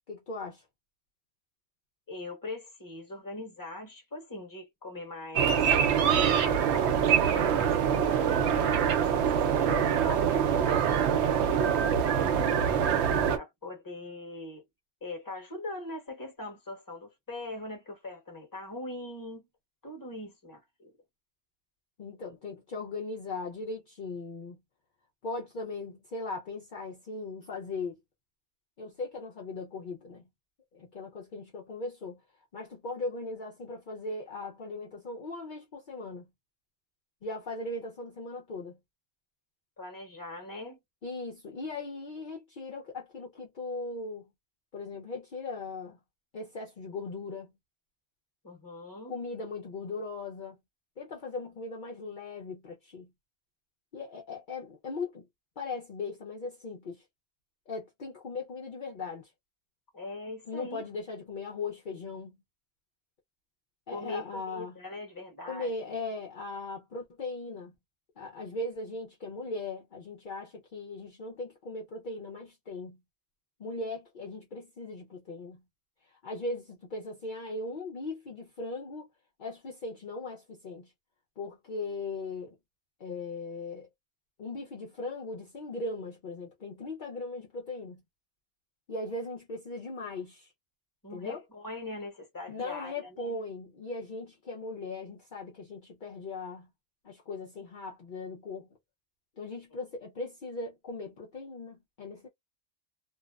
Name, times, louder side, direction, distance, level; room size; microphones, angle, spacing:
voice 1, 0.1-0.6 13.1-13.4 22.0-24.6 25.2-28.0 28.8-30.3 30.7-32.2 32.5-36.3 37.2-38.8 41.0-44.2 44.7-46.0 46.3-47.5 49.1-50.6 51.0-53.1 53.9-55.3 55.6-57.0 57.7-59.3 60.5-62.4 63.9-64.7 65.5-67.7 68.2-73.0 73.6-75.6 76.1-79.1 79.4-80.9 81.4-82.6 83.0-83.9 84.4-88.0 88.9-90.5 91.1-91.4 92.5-96.7 97.0-98.7 99.4-102.3, left 3 dB, 60° left, 0.5 m, -38 dB
voice 2, 2.1-5.6 6.4-8.5 9.1-11.0 13.3-14.6 15.0-19.5 19.8-20.9 39.8-40.8 48.4-49.1 59.9-60.8 63.9-65.7 91.0-93.4, left 2 dB, 15° left, 0.9 m, -41 dB
sound 1, 5.3-13.4, right 8 dB, 65° right, 0.7 m, -25 dB
2.6 x 2.1 x 2.3 m
omnidirectional pair, 1.5 m